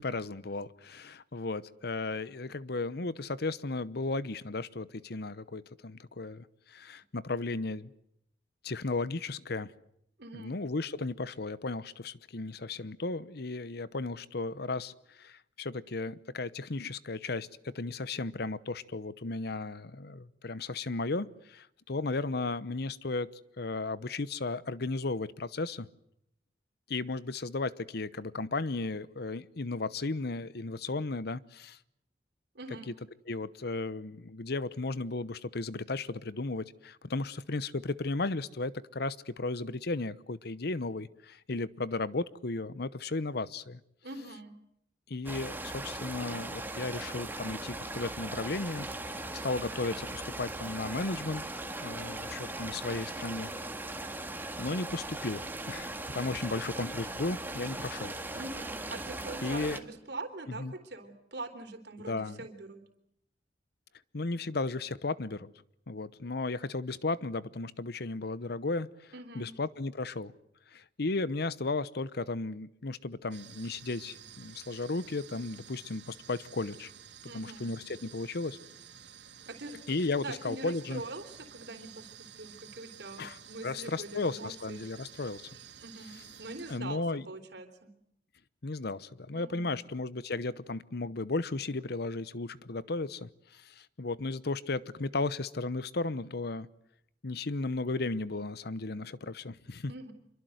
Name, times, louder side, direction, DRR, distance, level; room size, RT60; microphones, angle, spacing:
voice 1, 0.0-7.9 8.6-9.7 10.3-23.3 23.6-25.9 26.9-31.8 32.9-33.0 33.3-43.8 45.1-51.4 51.8-53.5 54.6-58.1 59.4-59.8 60.5-60.7 62.1-62.4 64.1-65.5 65.9-70.3 70.7-76.9 77.2-78.6 79.9-81.0 83.2-85.5 86.7-87.3 88.6-96.7 97.2-99.9, left 3 dB, 65° left, 17 dB, 0.9 m, -35 dB
voice 2, 10.2-10.6 32.6-32.9 44.0-44.6 58.3-62.8 69.1-69.5 77.2-77.7 79.5-79.8 80.2-84.8 85.8-87.9 89.3-89.7 99.9-100.1, right 2 dB, 65° right, 8 dB, 3.7 m, -43 dB
sound 1, 45.3-59.8, right 2 dB, 10° right, 2.0 m, -39 dB
sound 2, 73.3-86.8, right 8 dB, 85° right, 2.8 m, -52 dB
26.5 x 23.0 x 8.0 m, 0.74 s
head